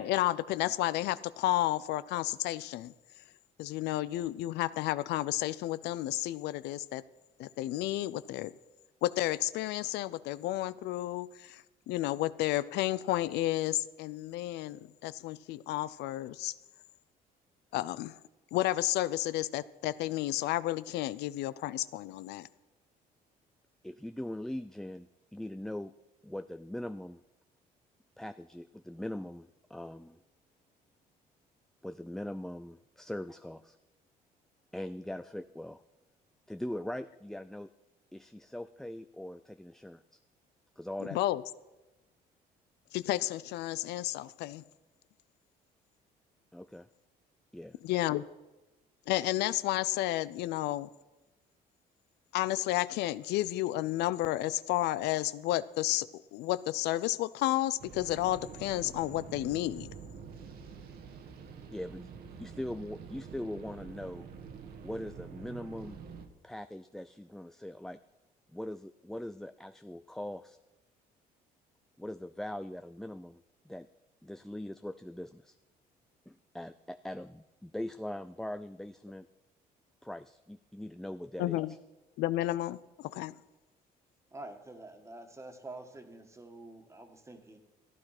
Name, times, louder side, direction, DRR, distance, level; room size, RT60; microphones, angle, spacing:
voice 1, 0.0-2.9 3.6-7.0 7.4-8.5 9.0-16.5 17.7-18.2 18.5-22.5 41.1-41.4 42.9-44.6 47.8-48.2 49.1-50.9 52.3-56.1 56.3-59.9 81.4-81.7 82.2-83.4, left 15 dB, 80° left, 17 dB, 0.5 m, -31 dB
voice 2, 23.8-25.9 26.2-27.2 28.2-30.2 31.8-33.8 34.7-35.8 36.5-37.7 38.1-40.2 40.8-41.2 46.5-46.9 47.5-47.8 61.7-62.1 62.4-64.3 64.8-66.0 66.4-68.0 68.5-70.6 72.0-73.9 74.2-75.5 76.3-79.3 80.0-81.8, left 1 dB, 5° left, 11 dB, 0.3 m, -41 dB
sound 1, 57.8-66.3, right 6 dB, 65° right, 1.6 m, -47 dB
voice 3, 84.3-87.6, right 2 dB, 15° right, 6 dB, 1.8 m, -47 dB
14.5 x 9.9 x 5.9 m, 1.1 s
cardioid pair, 110°, 17 cm